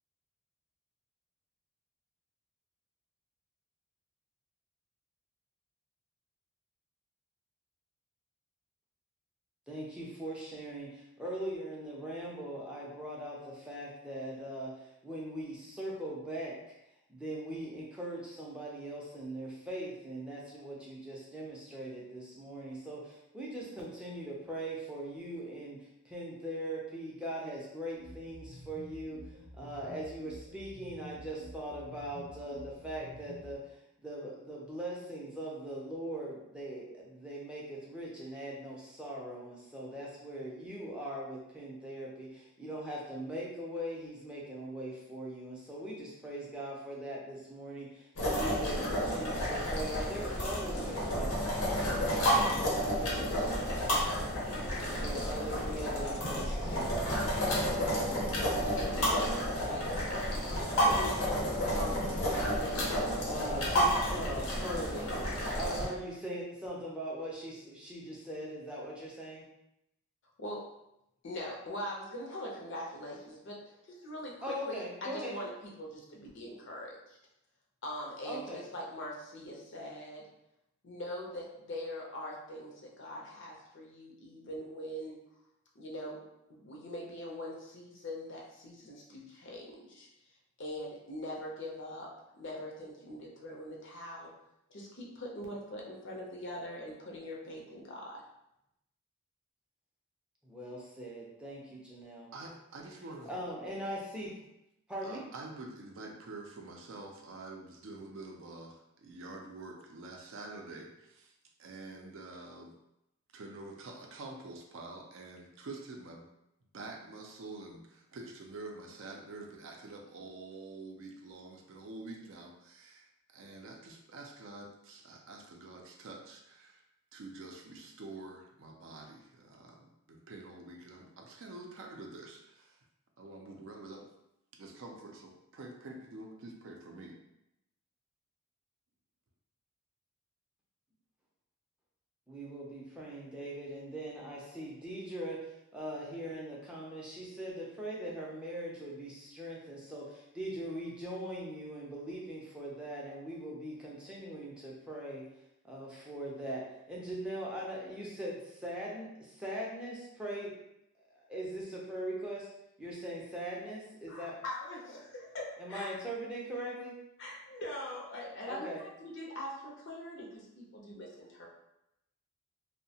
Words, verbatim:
Thank you for sharing. Earlier in the ramble, I brought out the fact that uh, when we circle back, then we encourage somebody else in their faith, and that's what you just demonstrated this morning. So we just continue to pray for you in Pen Therapy. God has great things for you. Uh, as you were speaking, I just thought about uh, the fact that the The, the blessings of the Lord, they they make us rich and add no sorrow. And so that's where you are with Pen Therapy. You don't have to make a way. He's making a way for you. And so we just praise God for that this morning. Something about what she she just said. Is that what you're saying? Well, no. Well, I was going to tell her congratulations, but just really quickly, oh, okay. I just okay. wanted people just to be encouraged. Um, and okay. just like Marcia said, know that there are things that God has for you, even when, you know, you may be in one season, that seasons do change. And never give up, never think you need to throw in the towel. Just keep putting one foot in front of the other and putting your faith in God. Well said. Thank you, Janelle. I, I just want to... Um, and I see... Pardon me? Uh, I would invite prayer for myself. I was doing a little bit of uh, yard work last Saturday and uh, turned over a compost pile and twisted my back muscle and pinched a nerve. My sciatic nerve has been acting up all week long. It's been a whole week now. And I just ask God, I ask for God's touch to just restore my body. Uh, I've been pain all week, and I'm, I'm just kind of a little tired of this. I want to move around without discomfort, so pray, pray, please pray for me. We will be praying, David. And then I see Deidre uh, here in the comments. She said to pray that her marriage would be strengthened. So, Deidre, we join you in believing for that, and we will be continuing to pray uh, for that. And Janelle, I, you said sad, sadness. Pray. Is this a prayer request? You're saying sadness? Is that? Am I interpreting correctly? No. And I'm glad you did ask for clarity because people do misinterpret.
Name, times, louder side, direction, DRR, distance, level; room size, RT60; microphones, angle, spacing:
voice 1, 9.7-16.6 17.1-51.4 52.1-52.6 54.8-57.2 63.2-69.5 74.4-75.4 78.2-78.7 100.4-102.3 102.9-104.4 104.9-105.3 142.3-155.3 155.6-160.6 161.1-162.5 162.8-164.4 165.6-167.0 168.4-168.8, right 1 dB, 5° right, -4 dB, 0.4 m, -41 dB
sound 1, 27.9-33.6, equal, 30° right, 0.8 m, -50 dB
sound 2, 48.2-65.9, equal, 80° left, 0.8 m, -31 dB
voice 2, 50.6-51.3 54.5-54.9 58.8-60.3 60.8-62.5 70.4-70.7 71.2-77.2 77.8-80.3 80.8-85.2 85.8-90.1 90.6-94.3 94.7-98.2 164.1-165.9 167.2-171.5, left 1 dB, 55° left, -2 dB, 0.5 m, -42 dB
voice 3, 102.3-103.3 105.0-111.3 111.6-112.7 113.3-116.3 116.7-123.1 123.3-126.8 127.1-132.7 133.2-134.0 134.6-137.2, right 2 dB, 60° right, 1 dB, 0.4 m, -47 dB
2.6 x 2.1 x 2.7 m, 0.84 s
head